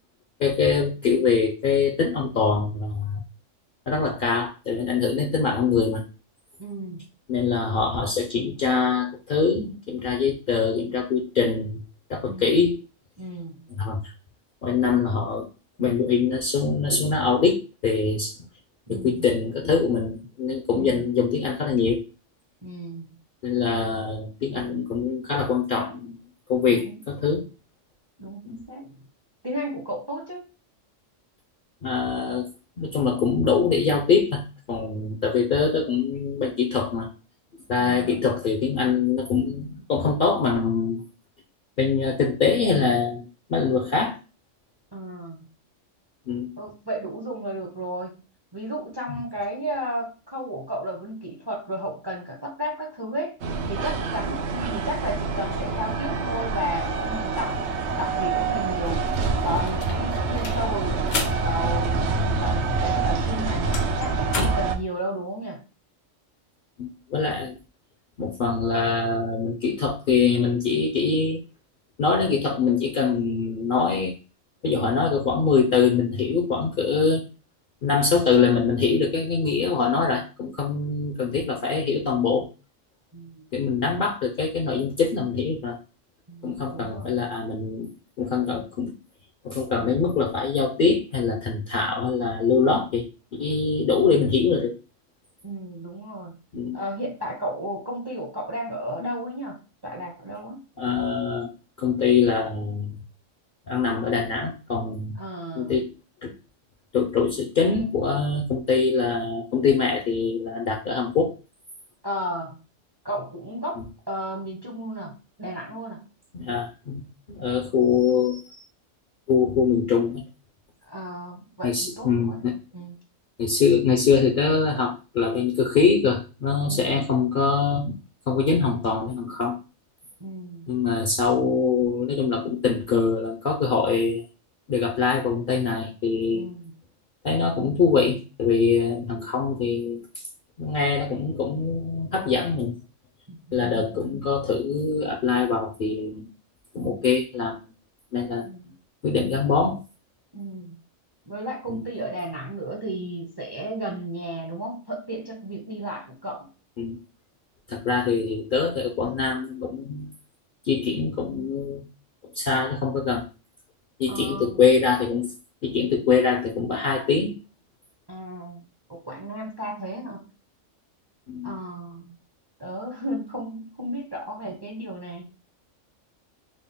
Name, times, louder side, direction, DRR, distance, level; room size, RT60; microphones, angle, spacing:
voice 1, 0.4-3.2 3.9-6.0 7.3-11.8 12.1-12.8 13.8-14.1 14.6-15.5 15.8-18.4 18.9-22.0 23.4-26.2 26.5-27.5 28.5-28.6 31.8-32.5 32.8-34.4 34.7-37.1 37.7-41.0 41.8-44.2 46.3-46.5 49.1-49.2 66.8-67.6 68.2-71.4 72.0-74.1 74.6-77.2 77.8-82.5 83.5-85.8 86.4-87.9 88.2-88.9 89.4-93.0 93.3-94.7 96.5-96.8 100.8-101.5 101.8-103.0 103.7-105.2 105.6-105.9 106.2-106.3 106.9-111.3 113.8-113.9 116.3-117.0 117.3-118.6 119.3-120.2 121.6-122.6 123.4-127.9 128.3-129.6 130.7-134.2 134.7-136.5 137.2-140.0 140.6-142.8 143.5-146.3 146.7-147.6 148.1-148.5 149.0-149.8 151.7-151.9 156.8-157.0 157.7-160.1 160.6-161.8 162.3-163.3 164.0-165.3 165.6-167.4 171.3-171.6, left 5 dB, 60° left, 2 dB, 0.6 m, -23 dB
voice 2, 6.6-7.0 12.2-12.4 13.2-13.6 18.9-19.2 20.7-21.0 22.6-23.2 26.7-27.0 28.2-29.0 29.4-30.5 37.8-38.2 44.9-45.5 46.6-48.2 48.5-53.4 53.7-57.6 58.0-59.1 59.4-62.1 62.4-65.6 83.1-83.5 86.3-87.2 89.8-90.0 95.4-96.4 96.7-100.6 105.2-105.8 112.0-112.6 113.0-116.0 120.8-122.5 122.7-122.9 126.7-127.1 130.2-130.7 136.3-136.7 143.3-143.9 148.4-148.7 150.3-150.8 151.3-156.5 164.1-164.6 168.1-170.2 171.4-172.1 172.6-175.3, right 1 dB, 30° right, 1 dB, 0.5 m, -33 dB
sound 1, 53.4-64.8, right 4 dB, 70° right, 0.8 m, -26 dB
sound 2, 58.3-58.4 58.7-62.6 62.9-64.8, left 2 dB, 85° left, 1.2 m, -32 dB
3.8 x 2.1 x 3.5 m, 0.32 s
omnidirectional pair, 1.3 m